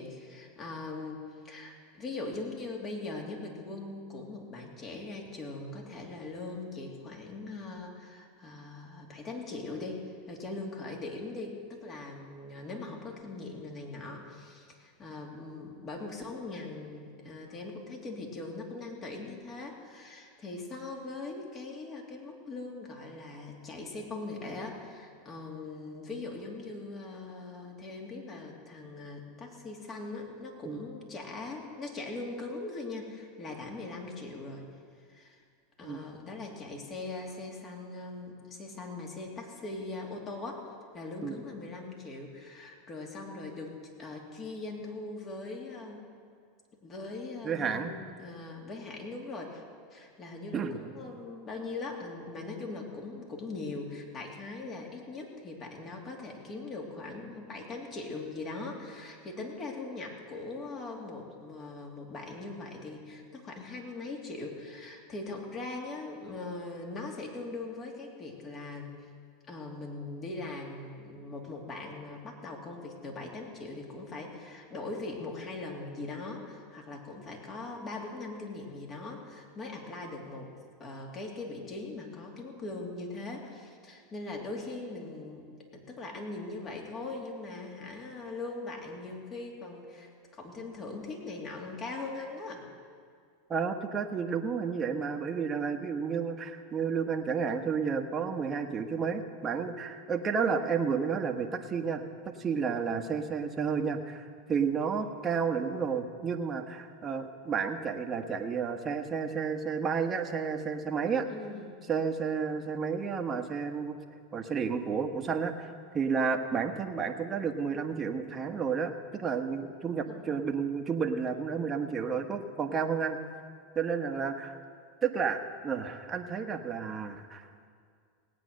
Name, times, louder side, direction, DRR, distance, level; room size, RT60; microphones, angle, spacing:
voice 1, 0.0-34.6 35.1-35.4 35.8-46.1 46.8-49.6 49.9-69.0 69.5-80.5 80.8-92.7 111.3-111.8 120.0-120.4, left 3 dB, 35° left, 0 dB, 2.7 m, -41 dB
voice 2, 47.4-47.9 50.5-50.8 93.5-111.3 111.9-113.9 114.3-115.7 115.9-123.2 123.7-124.6 125.0-127.5, right 6 dB, 25° right, 4 dB, 1.2 m, -31 dB
18.0 x 9.1 x 6.5 m, 2.1 s
hypercardioid pair, 110°, 0 cm